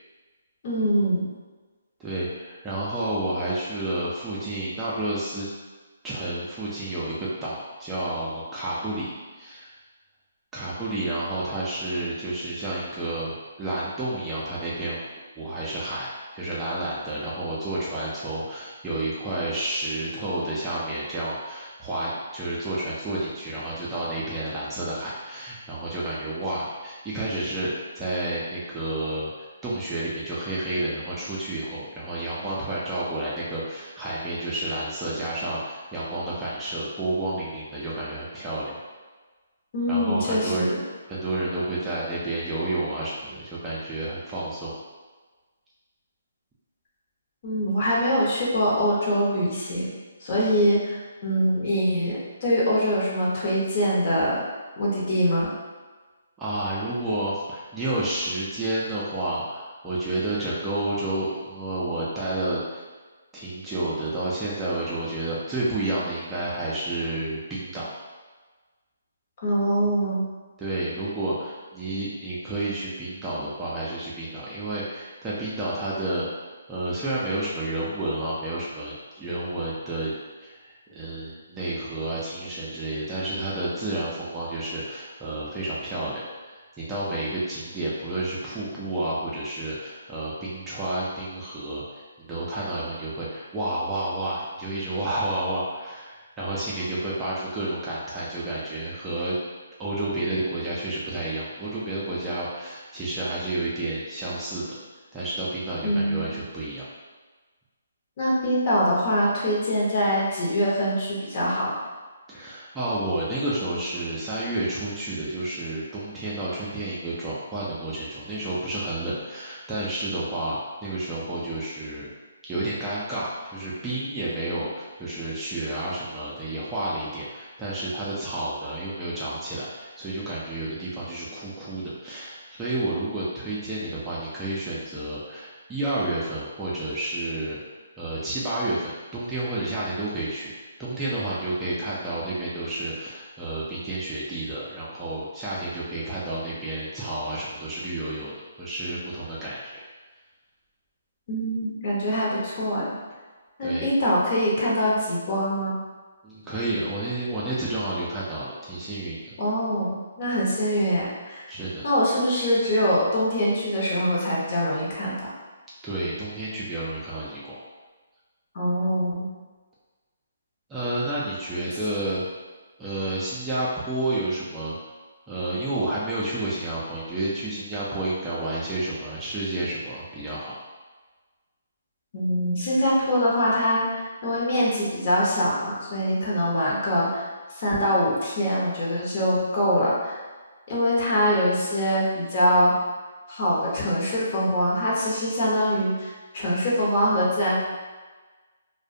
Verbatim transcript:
嗯对，然后我还去了附近那不勒斯城附近有一个岛叫卡布里，卡布里，然后它是就是像一个蓝洞一样，它那片湖还是海，就是蓝蓝的。然后我坐船从有一块石头的下面这样滑，就是坐船坐进去，然后就到那片蓝色的海，然后就感觉哇，一开始是在那个洞穴里面就黑黑的，然后出去以后，然后阳光突然照过来，那个海面就是蓝色，加上阳光的反射，波光粼粼的，就感觉很漂亮。然嗯，后很多人确实。很多人都会在那边游泳啊什么的，就感觉很放松。嗯，我还没有去过欧洲旅行，所以，嗯，你对于欧洲有什么推荐的目的地吗？啊，如果你有时间的话，我觉得整个欧洲，因为我待了挺久的，到现在为止，我觉得最不一样的应该还是冰岛。哦，对，如果你你可以去冰岛的话，还是去冰岛，因为在冰岛它的呃虽然没有什么人文啊，没有什么人文的嗯内核啊、精神之类的，但是它的自然风光就是呃非常漂亮。你到每一个景点，不论是瀑布啊，或者是呃冰川、冰河，你都看到以后，你就会哇哇哇，你就一直哇哇哇，然后心里就会发出各种感叹，就感觉和欧洲别的国家确实不太一样。欧洲别的国家其实还是有一点相似的，但是到冰岛就感觉完嗯，全不一样。那冰岛的话，推荐在几月份去比较好？啊，我那个时候是三月初去的，就是冬天到春天一个转换的过程中，那时候不是很冷，但是的话，那个时候就是有点尴尬，就是冰也没有，就是雪啊什么的也化了一点，但是它的草呢又没有长起来，所以就感觉有的地方就是枯枯的。所以我如果推荐你的话，你可以选择一二月份，或者是呃七八月份，冬天或者夏天都可以去。冬天的话，你就可以看到那边都是呃冰天雪地的，然后夏天就可以看到那边草啊什么都是绿油油的，都是不同的感觉。嗯，感觉还不错哎。那对，冰岛可以看到极光吗？嗯，可以的。我那天我那次正好就看到了，挺幸运的。哦，那很幸运耶。是的，那我是不是只有冬天去的时候才比较容易看到？对，冬天去比较容易看到极光。哦，呃，那你觉得，呃，新加坡有什么？呃，因为我还没有去过新加坡，你觉得去新加坡应该玩些什么，吃些什么比较好？嗯，新加坡的话，它因为面积比较小嘛，所以你可能玩个三到五天，我觉得就够了。因为它有一些比较好的城市风光，它其实相当于城市风光和自然。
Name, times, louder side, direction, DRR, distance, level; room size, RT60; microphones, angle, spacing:
voice 1, 0.6-1.3 39.7-40.8 47.4-49.9 50.2-54.4 54.8-55.5 69.4-70.2 105.8-106.3 108.2-111.7 151.3-152.9 153.6-155.7 159.4-161.5 161.8-165.3 168.5-169.3 182.1-183.8 184.2-187.2 187.5-190.1 190.7-192.7 193.3-197.6, equal, 40° left, -6 dB, 0.8 m, -23 dB
voice 2, 2.0-5.5 6.0-9.7 10.5-15.0 15.4-38.8 39.9-44.7 56.4-62.8 63.3-67.9 70.6-76.4 76.7-80.1 80.4-99.3 99.8-104.8 105.1-106.9 112.3-122.1 122.5-137.6 138.0-140.5 140.8-148.3 148.6-149.8 153.6-153.9 156.2-159.4 161.5-161.8 165.8-167.6 170.7-172.2 172.8-174.8 175.3-180.5, right 1 dB, 10° right, -8 dB, 0.4 m, -30 dB
2.3 x 2.1 x 2.6 m, 1.3 s
hypercardioid pair, 150°, 0 cm